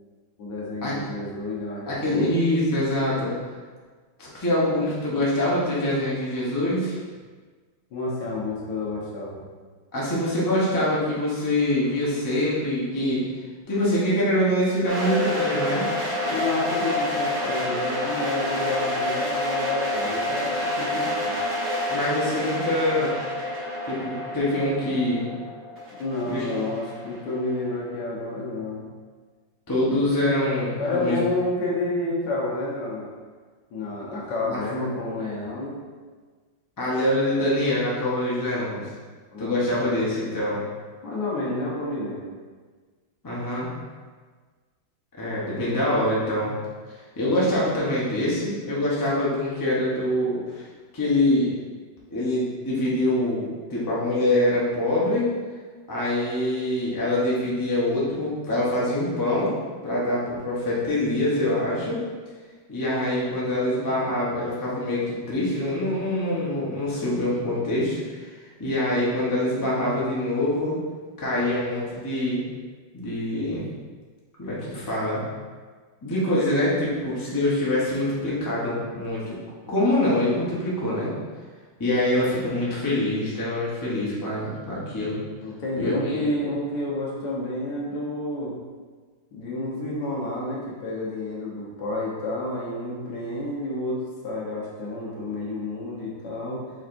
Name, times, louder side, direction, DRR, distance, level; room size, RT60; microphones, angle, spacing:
voice 1, 0.4-2.3 7.9-9.4 16.3-21.3 26.0-28.8 30.7-33.1 33.7-35.8 39.3-40.0 41.0-42.3 85.4-88.5 89.3-96.6, left 2 dB, 65° left, -5 dB, 1.5 m, -30 dB
voice 2, 1.9-3.3 4.2-7.0 9.9-13.2 13.7-16.3 21.9-23.1 23.9-25.2 26.2-26.6 29.7-31.2 34.5-34.9 36.8-38.8 39.4-40.6 43.2-43.7 45.2-46.5 46.9-50.7 50.9-51.5 52.1-55.2 55.9-59.5 59.8-62.0 62.7-68.3 68.6-70.8 71.2-72.4 72.9-73.6 74.4-75.2 76.0-79.4 79.7-81.1 81.8-85.2 85.8-86.3, left 1 dB, 30° left, -7 dB, 0.3 m, -25 dB
sound 1, 14.9-27.7, left 1 dB, 65° right, 2.4 m, -28 dB
4.8 x 4.1 x 2.5 m, 1.5 s
omnidirectional pair, 2.1 m